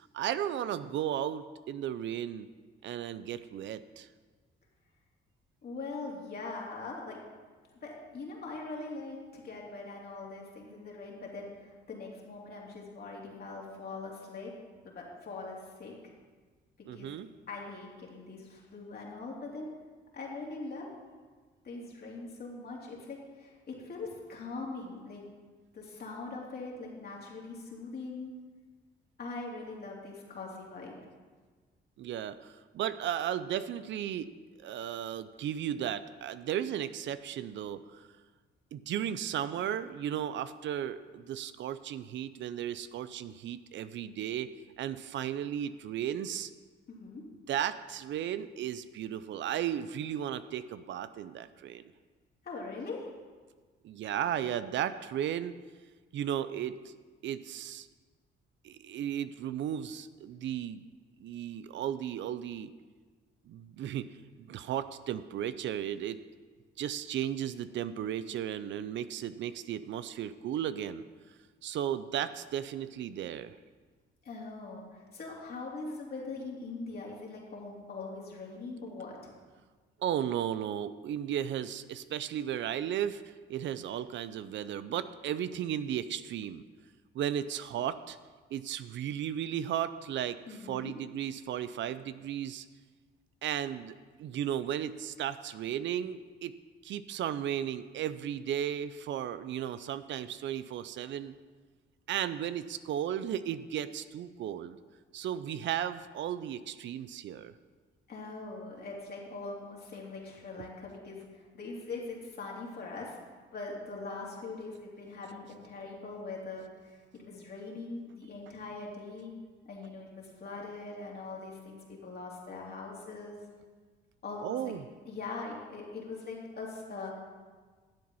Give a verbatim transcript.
I don't want to go out in the rain and, and get wet. Well, yeah, like, but you know, I really like to get wet and all these things in the rain, but then the next moment I'm just worried if I'll fall asleep, but fall sick because Mm-hmm. I hate getting this flu and all. But then I really love this rain so much. It's like it feels calming, like the sound of it, like naturally soothing. I really love this cozy vibe. Yeah, but uh, I'll definitely uh, give you that. Uh, there is an exception though. During summer, you know, after the scorching heat, when there is scorching heat every day, and finally it rains, that rain is beautiful. I really want to take a bath in that rain. Oh, really? Yeah, yeah, that rain, you know, it it's it removes the, the all the all the hot temperature. It it just changes the temperature and, and makes it makes the atmosphere cool again. So that's definitely there. Oh, so how is the weather in India? Is it like al always rainy or what? Oh no, no. India has, especially where I live, it has all kinds of weather, but everything in the extreme. When it's hot, it's really, really hot, like forty degrees, forty-five degrees. And, you know, when it starts raining, it keeps on raining every day for, you know, sometimes twenty-four seven. And when it's cold, it gets too cold. So we have all the extremes here. Oh, it's like almost same like Sri Lanka because these days it's sunny for us, but the last few days we've been having a terrible weather. It was raining the entire day, and you know it was flooded and all these things. People lost their houses. Almost like Oh, yeah, it, it was like us. Uh,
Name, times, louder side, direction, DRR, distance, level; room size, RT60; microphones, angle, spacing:
voice 1, 0.1-2.5 2.8-4.1 16.9-17.3 32.0-34.3 34.6-38.1 38.7-44.5 44.8-46.5 47.5-51.9 53.8-55.5 56.1-56.9 57.2-57.9 58.6-60.8 61.2-62.7 63.5-64.1 64.4-66.2 66.8-71.0 71.6-73.6 80.0-83.2 83.5-86.6 87.1-88.2 88.5-92.7 93.4-96.5 96.8-101.3 102.1-104.8 105.1-107.6 110.6-110.7 124.4-124.8, right 10 dB, 70° right, 13 dB, 0.5 m, -35 dB
voice 2, 5.6-7.2 7.8-14.5 14.8-16.1 16.9-17.1 17.5-19.7 20.1-20.9 21.6-25.2 25.7-28.3 29.2-31.0 46.9-47.2 52.4-53.1 74.2-79.3 90.5-90.9 108.1-113.2 113.5-119.3 119.6-123.5 124.2-124.7 125.1-127.2, left 3 dB, 50° left, -3 dB, 3.0 m, -42 dB
12.0 x 7.7 x 5.5 m, 1.4 s
cardioid pair, 90°, 20 cm